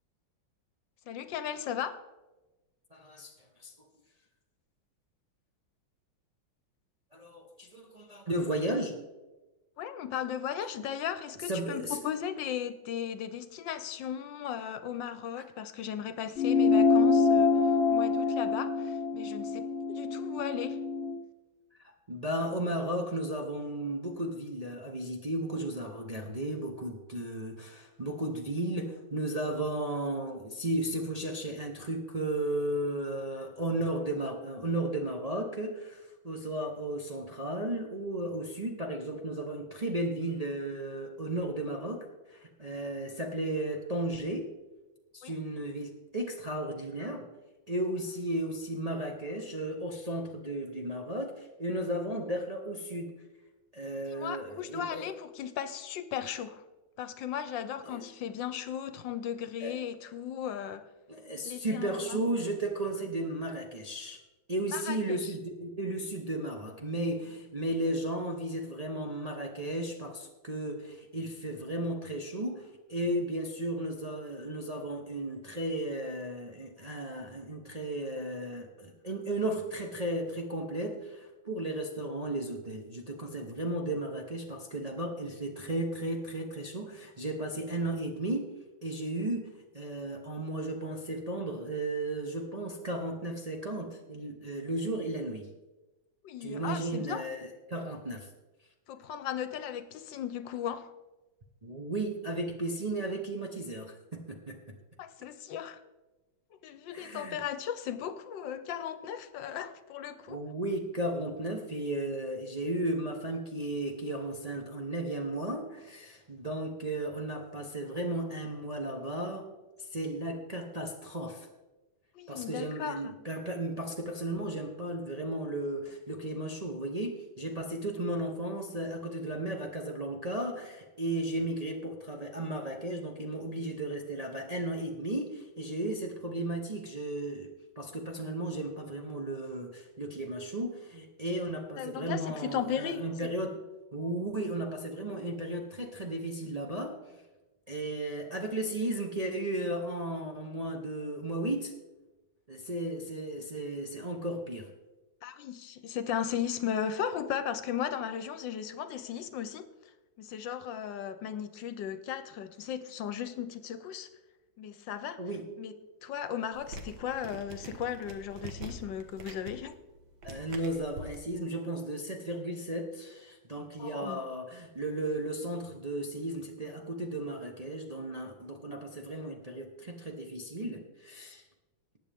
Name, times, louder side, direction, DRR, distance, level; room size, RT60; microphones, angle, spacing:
voice 1, 1.1-2.0 9.8-20.8 45.2-45.3 54.1-56.6 57.0-60.9 61.4-62.2 64.7-65.3 96.2-97.2 98.9-100.9 105.0-105.8 106.6-110.4 122.1-123.1 141.8-143.0 155.2-159.7 160.2-164.1 164.6-165.2 165.6-165.7 166.0-169.8 173.8-174.2, left 9 dB, 75° left, 11 dB, 1.4 m, -36 dB
voice 2, 2.9-3.3 3.6-3.7 7.1-9.0 11.5-12.0 21.8-44.5 45.1-47.3 47.7-53.2 53.7-55.1 57.9-58.0 59.6-59.8 61.1-64.2 64.5-88.5 88.8-95.5 96.4-98.3 101.6-104.8 106.9-107.4 110.3-119.5 119.8-121.5 122.3-143.6 143.9-147.2 147.7-151.7 152.5-154.7 165.2-165.4 170.2-181.4, right 1 dB, 30° right, 1 dB, 0.7 m, -34 dB
sound 1, 16.4-21.2, left 4 dB, 90° left, 0.5 m, -26 dB
sound 2, 166.5-171.2, right 2 dB, 65° right, 1.7 m, -45 dB
19.0 x 8.1 x 3.5 m, 1.1 s
omnidirectional pair, 2.1 m